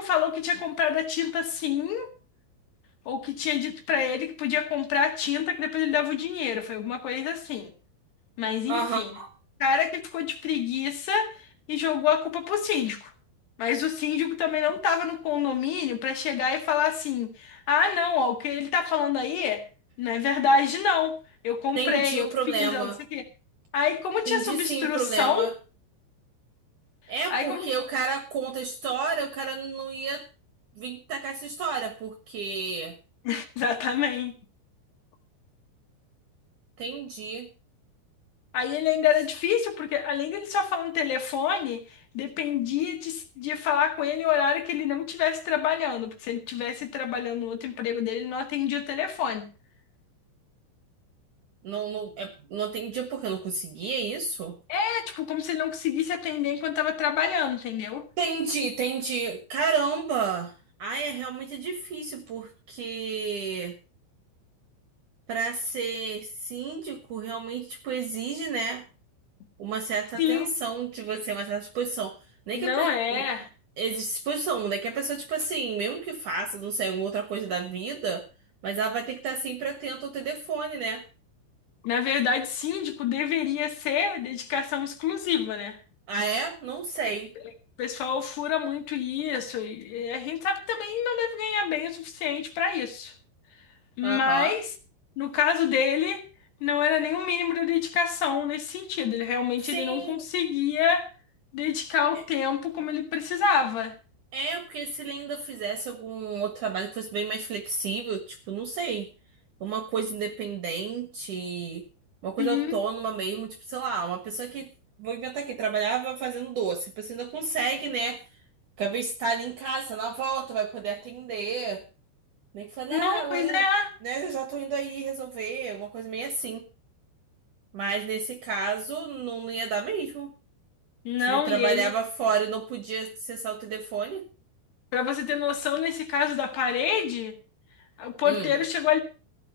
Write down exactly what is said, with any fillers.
falou que tinha comprado a tinta sim, ou que tinha dito pra ele que podia comprar a tinta, que depois ele dava o dinheiro, foi alguma coisa assim. Mas enfim, uhum. o cara que ficou de preguiça e jogou a culpa pro síndico. Mas o síndico também não tava no condomínio pra chegar e falar assim, ah não, ó, o que ele tá falando aí não é verdade não, eu comprei, Entendi eu o problema. Não sei o quê. Aí como tinha Entendi, substituição... Sim, é aí, porque como... o cara conta a história, o cara não ia vir tacar essa história, porque... Exatamente. Entendi. Aí ele ainda era difícil, porque além dele só falar no telefone, dependia de, de falar com ele no horário que ele não estivesse trabalhando, porque se ele estivesse trabalhando no outro emprego dele, ele não atendia o telefone. Não, não, não atendia porque eu não conseguia isso? É, tipo, como se ele não conseguisse atender enquanto tava trabalhando, entendeu? Entendi, entendi. Caramba! Ai, é realmente difícil, porque pra ser síndico, realmente, tipo, exige, né, uma certa Sim. atenção de você, uma certa disposição. Nem que não é. Existe disposição, né? Que a pessoa, tipo assim, mesmo que faça, não sei, alguma outra coisa da vida, mas ela vai ter que estar sempre atenta ao telefone, né? Na verdade, síndico deveria ser dedicação exclusiva, né? Ah, é? Não sei. O pessoal fura muito isso. E a gente sabe que também não deve ganhar bem o suficiente para isso. Uhum. Mas, no caso dele, não era nem o mínimo de dedicação nesse sentido. Ele realmente ele não conseguia dedicar o tempo como ele precisava. É, porque se ele ainda fizesse algum outro trabalho que fosse bem mais flexível, tipo, não sei... uma coisa independente, uma coisa uhum. autônoma mesmo, tipo, sei lá, uma pessoa que, vou inventar aqui, trabalhava fazendo doce, a pessoa ainda consegue, né, talvez estar ali em casa, na volta, vai poder atender, nem que falar, não, pois é, né, eu já tô indo aí resolver, uma coisa meio assim, mas nesse caso, não, não ia dar mesmo. Não, Se eu trabalhava ele... fora e não podia acessar o telefone. Pra você ter noção, nesse caso da parede, o porteiro hum. chegou ali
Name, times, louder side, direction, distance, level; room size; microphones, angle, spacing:
voice 1, 0.0-2.1 3.1-7.7 8.4-9.1 9.6-13.1 13.6-19.6 20.0-21.2 21.4-22.3 22.6-23.2 23.7-25.5 27.3-27.7 33.3-34.3 38.5-41.8 42.2-49.5 54.7-58.0 70.2-70.5 72.5-73.5 81.8-85.8 87.8-93.1 94.0-94.7 95.2-96.2 96.6-101.1 101.5-104.0 112.4-112.8 122.9-123.9 131.1-131.9 134.9-137.4 138.0-139.0, left 7 dB, 65° left, 3.8 m, -27 dB
voice 2, 8.7-9.3 21.8-23.0 24.3-25.5 27.1-30.2 30.8-33.0 36.8-37.5 51.6-54.6 58.2-63.8 65.3-68.8 69.6-72.2 72.5-73.2 73.8-78.2 78.6-81.0 86.1-87.3 94.0-94.6 99.7-100.2 102.1-102.2 104.3-109.1 109.6-111.8 112.2-114.7 115.0-118.2 118.8-121.8 122.5-123.6 124.0-126.6 127.7-130.3 131.3-134.3 138.2-138.5, right 5 dB, 65° right, 2.1 m, -31 dB
16.0 x 9.9 x 5.6 m
omnidirectional pair, 5.4 m